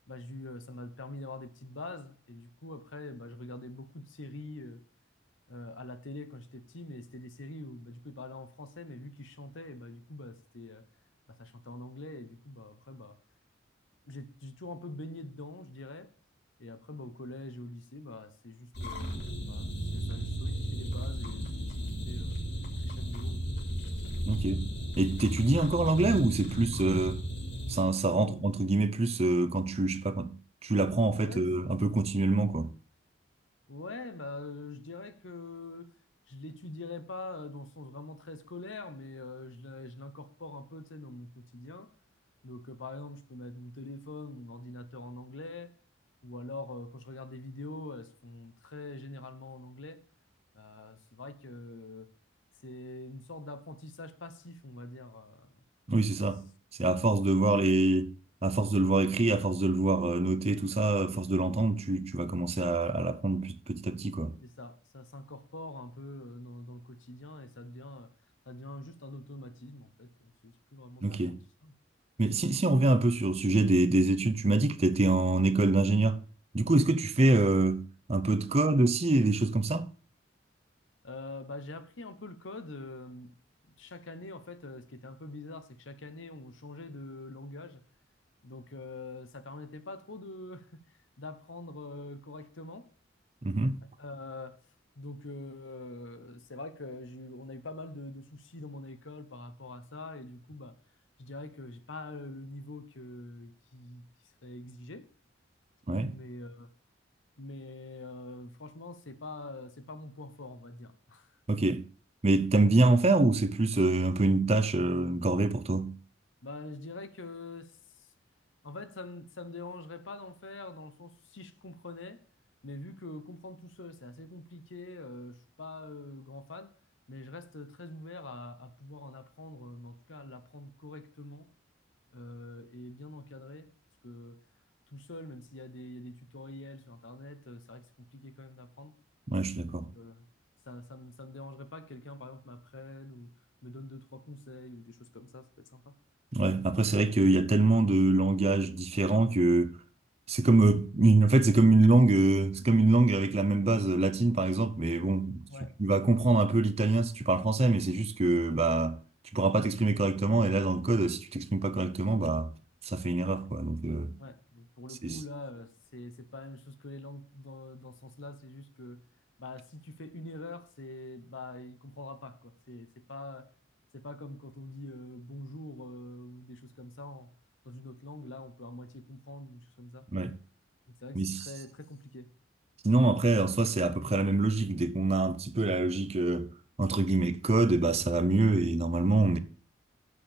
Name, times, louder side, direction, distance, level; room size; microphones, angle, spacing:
voice 1, 0.1-4.8 5.5-10.9 11.3-13.2 14.0-16.1 16.6-22.4 22.8-24.4 28.1-28.5 31.2-31.5 33.7-35.9 36.3-41.9 42.4-45.8 46.2-50.0 50.5-52.1 52.6-55.6 57.2-57.3 64.4-68.1 68.4-71.4 71.6-71.7 81.0-83.3 83.8-87.8 88.4-90.8 91.2-92.9 94.0-94.7 95.0-100.8 101.2-104.0 104.4-105.1 106.0-106.7 107.4-111.3 116.4-118.1 118.6-122.2 122.6-126.8 127.1-131.5 132.1-133.7 134.0-134.4 134.9-139.0 139.7-140.3 140.7-143.3 143.6-145.9 155.5-155.7 163.3-163.5 164.2-169.0 169.4-173.5 173.9-177.3 177.6-180.1 180.9-182.3, left 2 dB, 90° left, 1.1 m, -44 dB
sound 1, 18.7-27.8, right 1 dB, 55° left, 2.8 m, -35 dB
voice 2, 24.3-24.7 25.0-27.3 27.7-30.3 30.6-32.7 55.9-56.4 56.8-58.1 58.4-64.3 71.0-71.4 72.2-76.2 76.5-77.8 78.1-79.9 93.4-93.8 105.9-106.2 111.5-111.8 112.2-115.9 139.3-139.9 146.3-149.8 150.3-155.4 155.8-159.0 159.3-162.5 162.8-164.1 165.0-165.2 180.1-180.3 181.1-181.5 182.8-186.5 186.8-189.4, right 2 dB, 35° right, 0.6 m, -25 dB
7.4 x 6.5 x 6.7 m
head